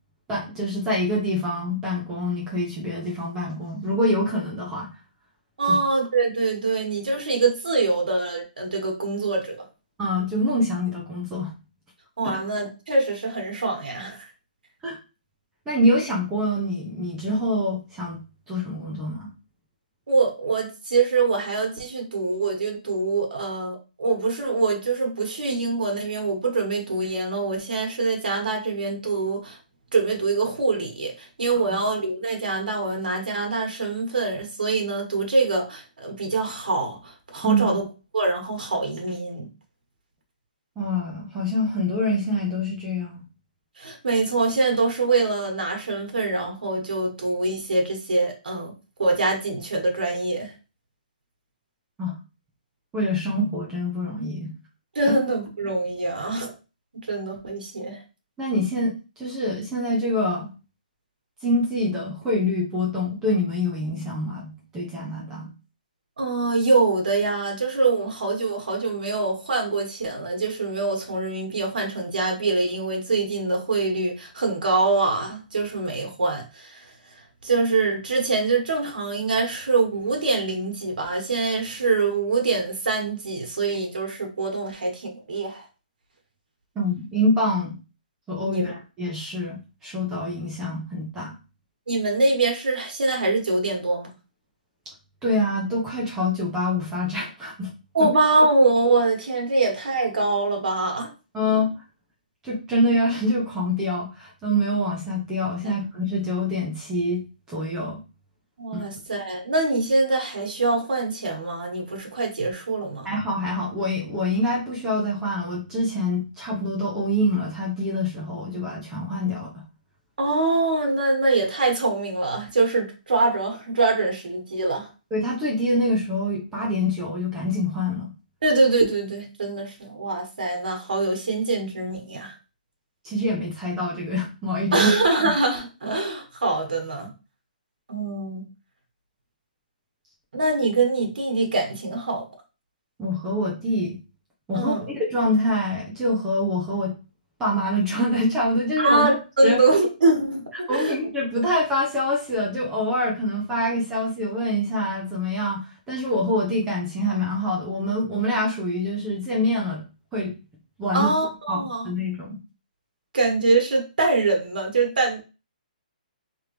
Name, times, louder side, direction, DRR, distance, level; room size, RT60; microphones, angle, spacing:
voice 1, 0.3-4.9 5.7-5.8 10.0-11.5 12.2-12.4 14.8-15.0 15.7-19.3 31.7-31.8 37.4-37.8 40.8-43.2 52.0-52.2 52.9-54.6 55.0-55.1 58.4-58.9 59.2-60.5 61.4-65.5 86.8-87.8 88.3-91.3 95.2-97.7 98.0-98.1 101.3-101.7 102.4-108.0 108.7-108.8 113.0-119.6 125.1-128.1 133.0-134.9 135.2-135.3 143.0-144.0 144.5-144.7 145.1-147.0 147.4-149.1 149.4-149.6 150.7-159.8 160.1-160.3 160.8-161.1 161.5-162.4, left 1 dB, 10° right, -3 dB, 1.0 m, -25 dB
voice 2, 5.6-9.6 12.2-14.3 20.1-29.6 29.9-37.8 38.1-39.5 43.8-48.7 49.0-50.5 54.9-56.5 57.1-58.0 66.2-76.8 77.4-85.6 88.4-88.7 91.9-94.1 97.9-101.1 105.6-105.7 108.6-113.1 120.2-124.9 128.4-132.3 134.7-137.1 137.9-138.4 140.3-142.2 144.5-144.8 148.8-151.0 160.9-161.9 163.1-165.2, right 3 dB, 80° right, 2 dB, 1.5 m, -24 dB
3.6 x 3.5 x 3.2 m, 0.30 s
hypercardioid pair, 170°, 5 cm